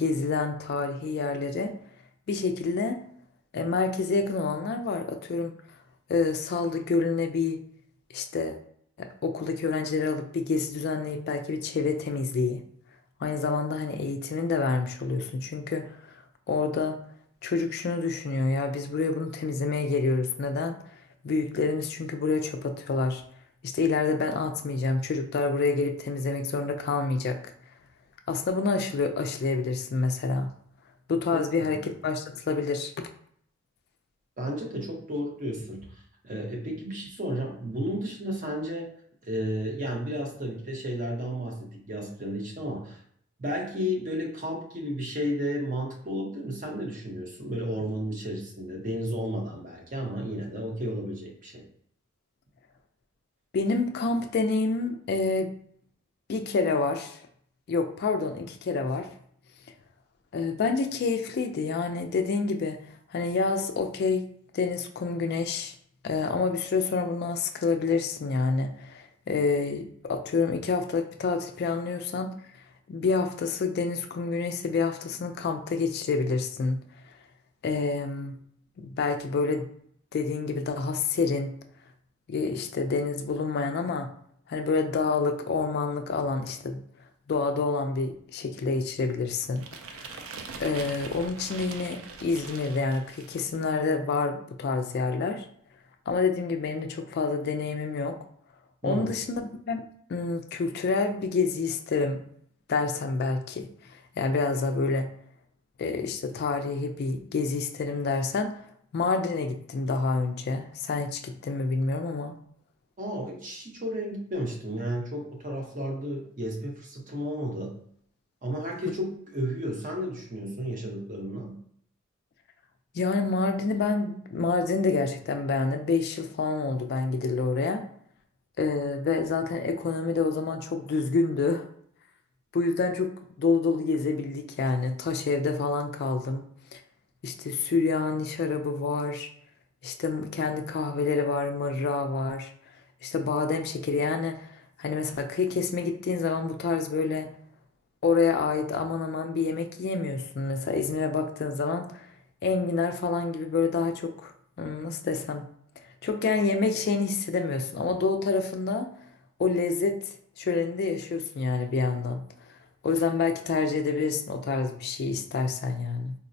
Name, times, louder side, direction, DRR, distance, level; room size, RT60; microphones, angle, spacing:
voice 1, 0.0-1.7 2.3-3.0 3.5-5.5 6.1-7.6 8.1-8.6 9.0-12.6 13.2-16.2 16.5-17.0 17.4-20.8 21.2-23.2 23.6-27.4 28.3-30.5 31.1-32.9 53.5-55.5 56.3-57.2 57.7-59.1 60.3-62.8 63.1-64.3 64.5-65.7 66.0-72.3 72.9-76.8 77.6-78.3 78.8-79.7 80.1-81.5 82.3-84.1 84.5-86.8 87.3-89.6 89.9-90.2 90.6-95.4 96.1-98.2 98.8-99.8 100.1-102.2 102.7-105.1 105.8-108.6 108.9-112.3 118.9-119.0 122.9-127.8 128.6-131.7 132.5-133.1 133.4-136.4 136.7-136.8 137.2-139.3 139.8-142.5 143.0-144.5 144.8-147.3 148.0-152.1 152.4-154.3 154.6-155.4 156.0-158.9 159.4-160.0 160.4-162.2 162.8-166.1, left 4 dB, 50° left, 6 dB, 0.3 m, -28 dB
voice 2, 31.3-31.8 34.4-38.9 39.2-43.0 43.4-51.6 98.8-99.1 113.0-117.8 118.4-121.6, equal, 40° right, 0 dB, 0.7 m, -33 dB
sound 1, 89.6-93.6, right 4 dB, 85° right, 0.4 m, -42 dB
4.0 x 2.0 x 2.6 m, 0.64 s
head